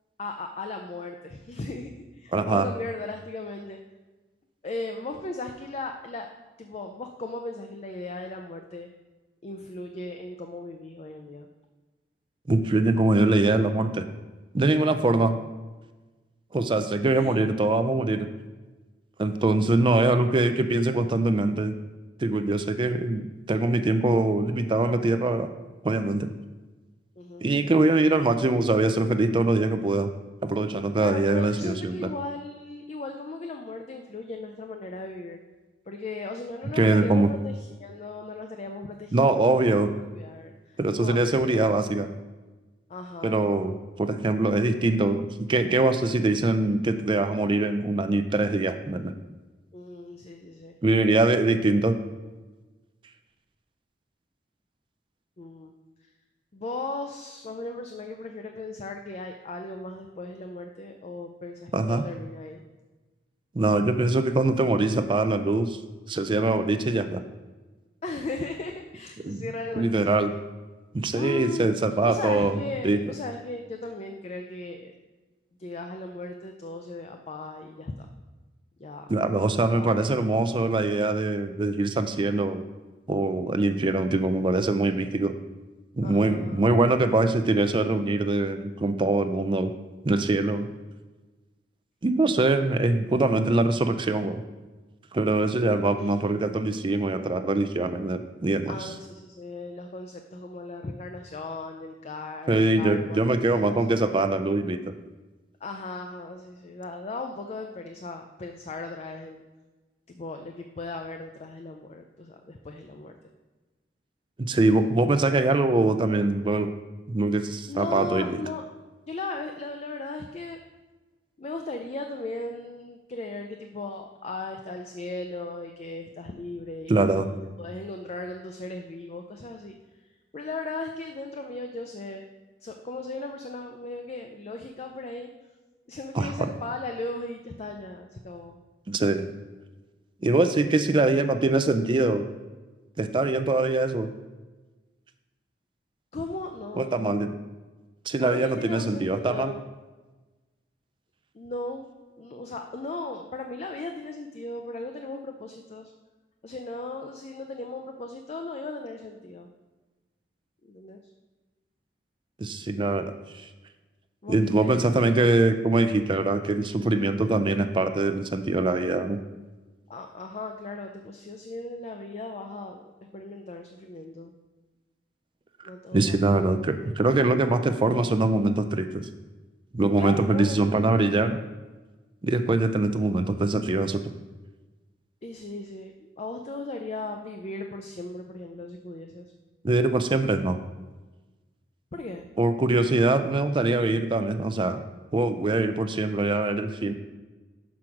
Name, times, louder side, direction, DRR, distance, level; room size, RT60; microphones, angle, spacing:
voice 1, 0.2-3.8 4.6-6.3 6.6-8.9 9.4-11.5 17.1-17.4 27.2-27.5 31.0-35.4 35.9-41.9 42.9-43.6 49.7-50.8 55.4-55.7 56.5-62.6 68.0-70.2 71.1-74.9 75.6-77.9 78.8-79.1 79.7-80.2 86.0-86.6 96.0-96.2 98.7-104.0 105.6-109.4 110.1-113.2 117.7-118.6 119.1-120.6 121.4-129.8 130.3-132.3 132.6-135.3 135.9-138.6 146.1-147.3 148.2-149.6 151.3-151.9 152.2-155.9 156.4-159.5 160.7-161.0 164.2-164.9 169.9-174.3 175.6-176.5 180.0-180.6 185.2-189.3 191.9-192.3, left 2 dB, 35° left, 5 dB, 0.4 m, -37 dB
voice 2, 2.3-2.6 12.5-14.1 14.5-15.4 16.5-18.3 19.2-21.7 22.2-23.2 23.5-25.5 25.8-26.3 27.4-30.1 30.4-32.1 36.8-37.3 39.1-39.9 40.8-42.1 43.2-49.1 50.8-52.0 61.7-62.0 63.5-65.8 66.1-67.2 69.2-69.4 69.8-70.3 70.9-73.0 79.1-82.6 83.1-85.3 86.0-89.7 90.0-90.7 92.0-94.4 95.1-98.9 102.5-104.8 114.4-116.7 117.1-118.4 126.9-127.3 136.1-136.3 138.9-139.2 140.2-142.2 143.0-144.1 146.7-147.3 148.1-149.5 162.4-163.5 164.3-169.2 175.9-179.0 179.7-181.4 182.2-184.0 189.6-190.6 192.4-194.8 195.1-196.9, right 2 dB, 30° right, 9 dB, 0.4 m, -23 dB
6.1 x 4.9 x 5.9 m, 1.2 s
head